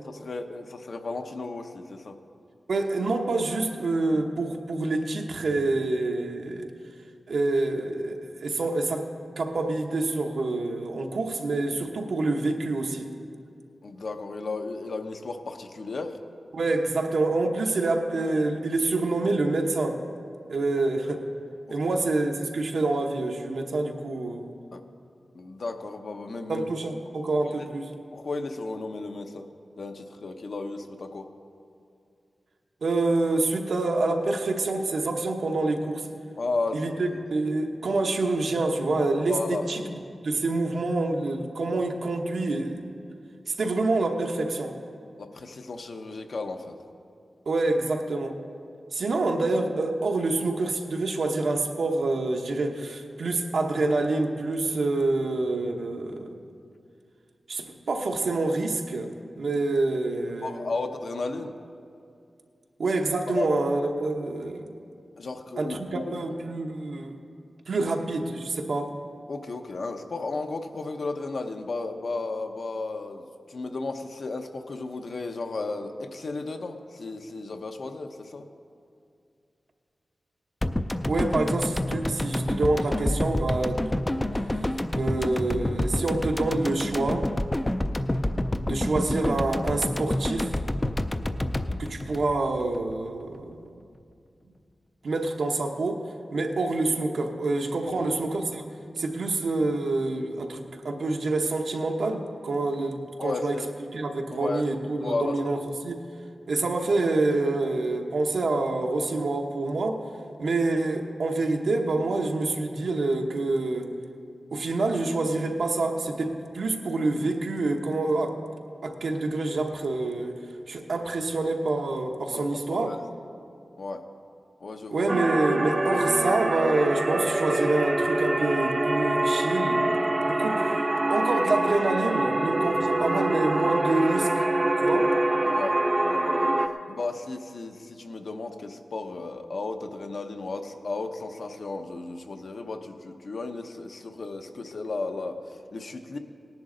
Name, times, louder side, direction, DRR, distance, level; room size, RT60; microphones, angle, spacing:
voice 1, 0.1-2.2 13.8-16.2 21.7-21.9 24.7-24.8 25.3-26.7 27.4-27.7 28.1-29.5 29.8-31.3 36.4-37.2 39.3-40.0 43.6-43.7 45.2-46.8 60.4-61.6 63.4-63.5 65.2-66.1 67.8-67.9 69.3-78.5 97.9-98.1 103.2-103.7 104.3-104.6 105.0-105.6 122.3-122.4 122.7-123.0 123.8-124.0 124.6-125.1 135.4-136.5 136.9-146.2, left 3 dB, 65° left, 5 dB, 0.8 m, -34 dB
voice 2, 2.7-6.7 7.3-9.1 9.4-13.1 16.5-20.0 20.5-21.2 21.7-24.5 26.5-27.9 32.8-36.1 36.7-39.9 40.2-42.9 43.5-44.7 47.5-48.4 48.9-56.4 57.5-59.1 59.4-60.7 62.8-64.7 65.6-67.2 67.7-69.0 81.1-83.8 84.9-87.3 88.6-90.5 91.8-93.7 95.0-98.6 99.0-103.6 103.9-106.0 106.5-110.0 110.4-113.9 114.5-118.4 118.8-120.4 120.7-122.9 124.9-129.9 130.2-130.8 131.1-134.5 134.8-135.1, right 2 dB, 75° right, 3 dB, 1.0 m, -27 dB
sound 1, 80.6-92.9 93.2-93.3, left 1 dB, 20° left, 0.4 m, -28 dB
sound 2, 125.1-136.7, right 2 dB, 30° right, 0.6 m, -25 dB
18.5 x 10.5 x 3.9 m, 2.4 s
wide cardioid pair, 115°, 0 cm